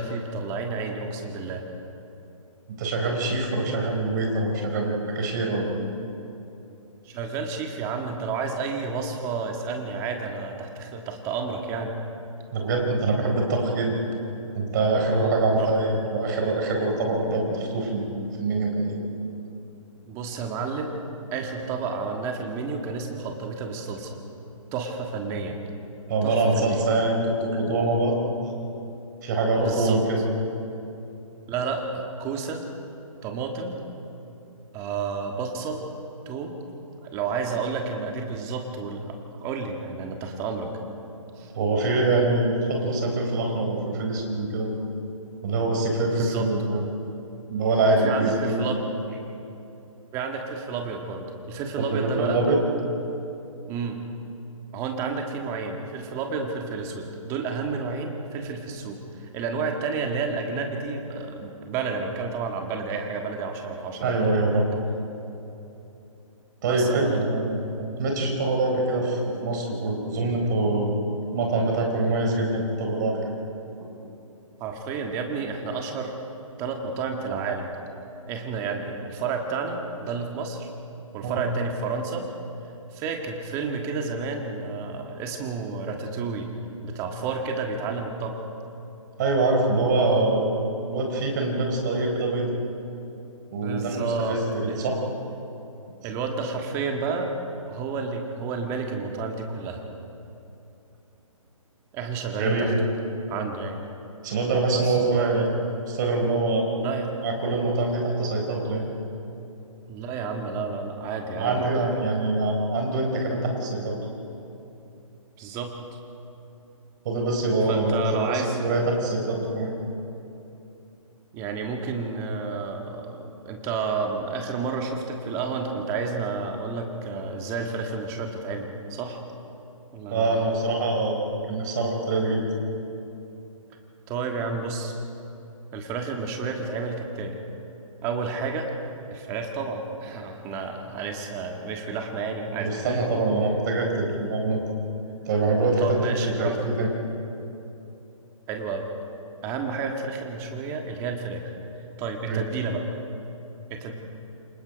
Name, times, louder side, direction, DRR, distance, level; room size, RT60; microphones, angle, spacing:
voice 1, 0.0-1.6 7.0-11.9 15.6-15.7 20.0-20.9 21.3-24.2 24.7-25.6 26.2-26.8 29.6-30.0 31.5-32.6 33.2-33.8 34.7-35.9 36.2-36.6 37.0-40.7 41.4-41.5 46.1-46.8 47.9-48.9 50.1-52.4 53.7-54.0 54.7-64.2 66.6-67.1 74.6-76.1 76.6-77.7 78.3-80.7 81.1-82.3 82.9-86.5 86.8-88.4 93.6-94.4 94.7-94.9 96.0-97.3 97.7-99.8 101.9-102.7 103.3-103.8 104.7-105.5 106.7-107.2 109.9-111.7 115.4-115.8 117.7-118.6 121.3-129.2 129.9-130.5 134.1-134.9 135.7-137.4 138.0-138.7 139.1-143.0 145.8-146.6 148.5-148.9 149.4-151.5 152.0-152.8 153.7-154.1, right 4 dB, 15° right, 3 dB, 1.6 m, -31 dB
voice 2, 2.7-5.7 12.5-14.0 14.5-19.0 26.1-28.5 29.2-30.3 41.5-44.8 45.4-47.0 47.5-48.8 51.8-52.6 64.0-64.7 66.6-71.0 71.3-73.2 81.2-81.4 89.2-92.5 93.5-95.0 102.3-102.9 104.2-105.5 105.9-106.7 107.2-108.8 111.4-114.0 117.0-119.7 130.1-132.4 142.6-144.6 145.3-146.9 152.3-152.4, right 2 dB, 35° right, 1 dB, 4.1 m, -24 dB
28.0 x 25.5 x 5.1 m, 2.9 s
hypercardioid pair, 160°, 18 cm